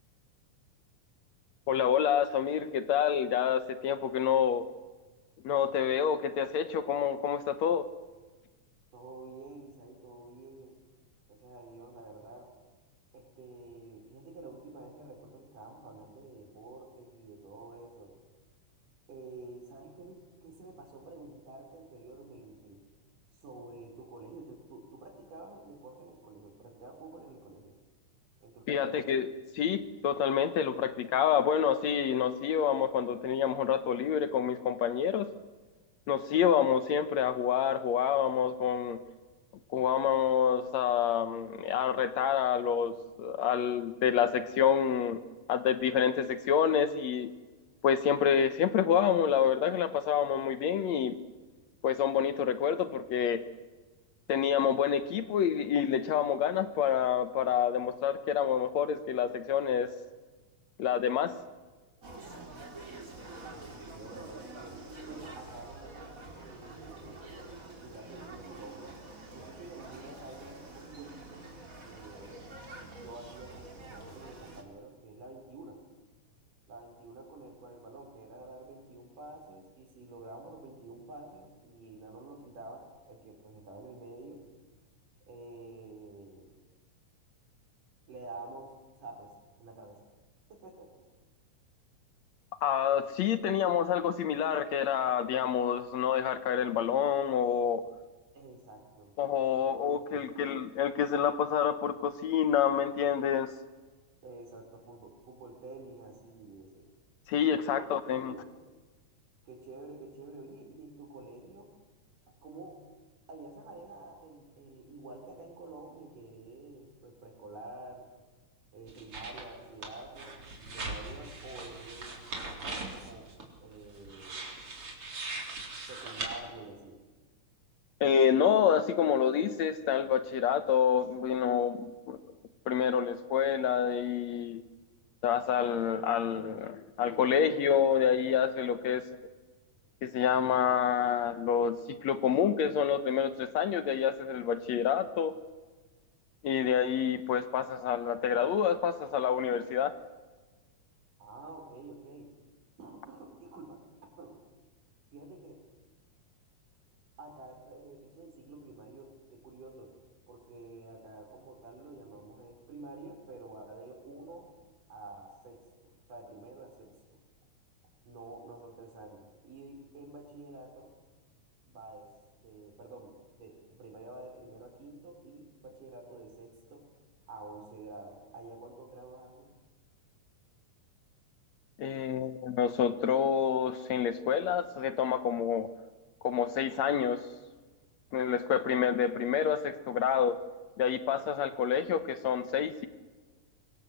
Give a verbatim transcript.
Hola, hola, Samir, ¿qué tal? Ya hace tiempo que no, no te veo, ¿qué te has hecho? ¿Cómo, cómo está todo? Todo bien, Isaí, todo bien. Gracias a Dios, la verdad. Este, fíjate que la última vez que recuerdo que estábamos hablando de deportes y de todo eso, eh, ¿sabes qué, me- qué se me pasó preguntarte anteriormente sobre tu colegio? ¿Tú, tú- tú practicabas deporte en el colegio? ¿Practicabas fútbol en el colegio? ¿En tu colegio? Fíjate que sí, totalmente lo practicaba. Bueno, sí, nos íbamos cuando teníamos un rato libre con mis compañeros. Nos íbamos siempre a jugar, jugábamos con, jugábamos a, a retar a los, al, de la sección, a de diferentes secciones y pues siempre, siempre jugábamos, la verdad que la pasábamos muy bien y pues son bonitos recuerdos porque teníamos buen equipo y, y le echábamos ganas para, para demostrar que éramos mejores que las secciones, las demás. Sí, entiendo. Y aparte de, de practicar deporte como tal, fíjate que a mí me pasa algo muy curioso que yo hacía con, con otro de mis compañeros, que es la veintiuno. La veintiuno con el, con el balón, que era dar veintiún pases, y si lográbamos los veintiún pases y no nos lo quitaban, el que pues estaba en el medio, eh, le dábamos zapes en la cabeza. Ah, sí teníamos algo similar que era, digamos, no dejar caer el balón o, Exacto, o, o que, el, que el, el que se la pasara por cocina, ¿me entiendes? exacto, fútbol, fútbol tenis, así, ese. Sí, Oye, exacto, tenis. qué chévere, qué chévere. Oye, y en tu colegio, ¿cómo allá se maneja el, eh, igual que acá en Colombia, que es pues, preescolar, eh, primaria, bachillerato y de ahí arriba, o es más como eh, secundaria y así? Eh, no, así como lo dices, está el bachillerato, vino primero la escuela y vas al, al, al colegio, de ahí hace lo que es, que se llama los ciclo común, que son los primeros tres años, de ahí haces el bachillerato y de ahí pues pasas a la, te gradúas, pasas a la universidad. Ah, ok, ok. Disculpa. Fíjate que acá, eh, eso del ciclo primario, qué curioso, porque acá como tal lo llamamos es primaria, pero acá de uno a sexto, o sea, de primero a sexto, no, no son tres años. Y en bachillerato va es de, perdón, de primaria va de primero a quinto y bachillerato de sexto a once grado. ¿Allá cuántos grados hacen? Eh, nosotros en la escuela se toma como, como seis años, en la escuela primer, de primero a sexto grado, de ahí pasas al colegio que son seis.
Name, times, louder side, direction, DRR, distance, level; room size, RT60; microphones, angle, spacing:
voice 1, 1.7-4.6 5.4-7.9 28.7-29.3 29.5-35.3 36.1-39.0 39.7-42.9 43.2-45.2 45.5-47.3 47.8-51.2 51.8-53.4 54.3-59.9 60.8-61.3 92.6-97.8 99.2-103.5 107.3-108.3 128.0-132.2 132.7-134.6 135.2-139.0 140.0-145.3 146.4-149.9 181.8-185.7 186.2-187.2 188.1-190.4 190.8-192.9, left 8 dB, 65° left, 11 dB, 2.1 m, -28 dB
voice 2, 8.9-10.7 11.3-12.5 13.1-18.1 19.1-22.8 23.4-27.8 28.4-29.0 63.2-67.5 67.8-69.0 69.3-71.5 71.8-72.4 72.9-75.8 76.7-84.4 85.3-86.6 88.1-88.7 89.0-89.3 89.6-90.0 90.5-91.0 98.3-99.1 99.4-100.4 104.2-106.9 107.5-107.8 108.1-108.5 109.4-111.7 112.3-112.8 113.3-118.1 118.7-122.2 122.6-123.3 123.6-124.6 125.9-127.0 151.2-152.3 152.8-153.8 154.2-154.4 155.1-155.6 157.2-159.9 160.3-164.5 164.9-167.2 168.0-170.9 171.6-172.1 172.4-176.9 177.3-179.6, right 2 dB, 90° right, 2 dB, 6.5 m, -49 dB
sound 1, 62.0-74.6, right 2 dB, 25° right, 3.3 m, -47 dB
sound 2, 118.9-119.5 119.8-126.3, right 2 dB, 45° right, 4.6 m, -40 dB
25.0 x 24.0 x 8.0 m, 1.3 s
omnidirectional pair, 3.6 m